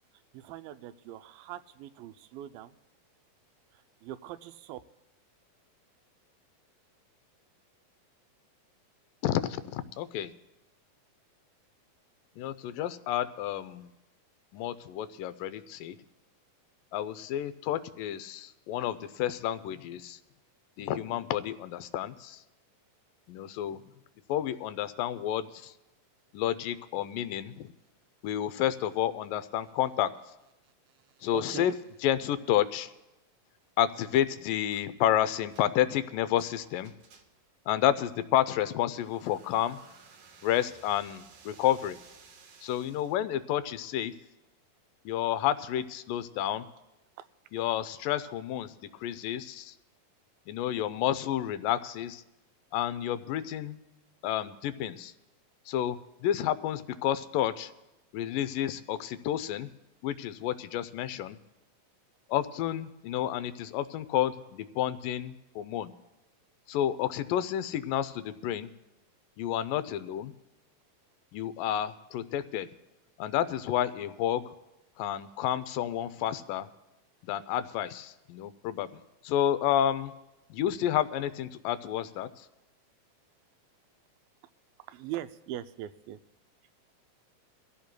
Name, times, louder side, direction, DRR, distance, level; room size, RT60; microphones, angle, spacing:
voice 1, 0.1-2.8 3.7-4.8 30.9-31.8 47.2-47.3 84.9-86.2, right 12 dB, 85° right, 11 dB, 2.4 m, -42 dB
voice 2, 9.2-10.3 12.4-13.9 14.5-16.0 16.9-20.2 20.8-22.4 23.3-23.8 24.3-25.7 26.3-27.7 28.2-30.1 31.2-31.7 32.0-32.9 33.8-36.9 37.7-39.8 40.4-42.0 42.6-44.2 45.1-46.7 47.5-49.8 50.5-52.2 52.7-53.8 54.2-55.1 55.7-57.7 58.1-59.7 60.0-61.4 62.3-65.9 66.7-68.7 69.4-70.3 71.3-72.7 73.2-74.6 75.0-76.7 77.2-80.1 80.5-82.5, left 11 dB, 80° left, 13 dB, 2.1 m, -30 dB
Click Clack and Delay, 34.7-34.9 35.3-37.6 38.9-43.2, right 5 dB, 65° right, 2.4 m, -57 dB
24.5 x 15.5 x 2.2 m, 0.94 s
omnidirectional pair, 4.0 m